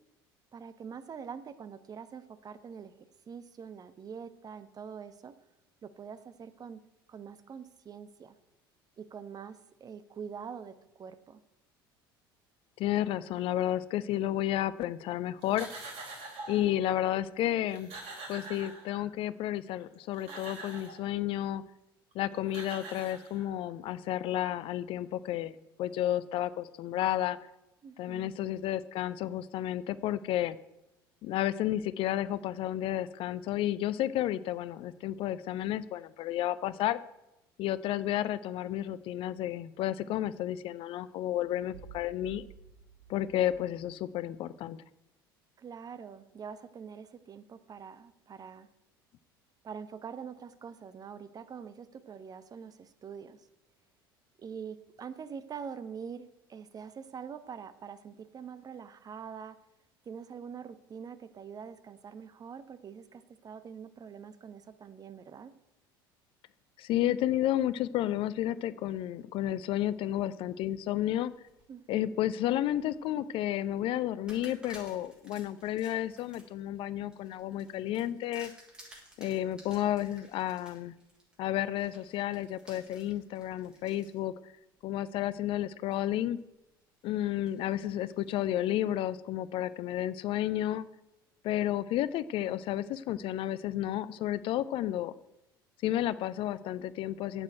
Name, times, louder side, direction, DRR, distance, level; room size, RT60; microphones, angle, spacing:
voice 1, 0.5-2.9 3.3-5.3 5.8-6.8 7.1-8.3 9.0-11.4 27.8-28.3 45.6-48.7 49.6-53.4 54.4-59.6 60.0-65.5 71.7-72.1, right 6 dB, 30° right, 13 dB, 1.0 m, -45 dB
voice 2, 12.8-15.7 16.5-17.9 18.3-21.6 22.1-25.5 25.8-27.4 28.0-30.6 31.2-37.0 37.6-42.4 43.1-44.8 66.8-71.3 71.9-78.5 79.2-80.9 81.4-84.3 84.8-86.4 87.0-90.9 91.4-95.1 95.8-97.4, left 13 dB, 45° left, 17 dB, 0.5 m, -31 dB
sound 1, 15.4-16.7 17.4-17.5 17.7-19.3 19.9-21.1 22.1-22.2 22.4-23.7, right 2 dB, 50° right, 4.2 m, -44 dB
sound 2, 41.3-44.1, right 9 dB, 85° right, 1.2 m, -53 dB
sound 3, 70.6-71.7 72.2-73.1 73.6-73.7 74.3-84.2 84.8-84.9 85.9-86.4 86.8-88.5, equal, 10° right, 5.9 m, -56 dB
8.9 x 8.3 x 9.0 m, 0.94 s
figure-of-eight pair, 65°, 12 cm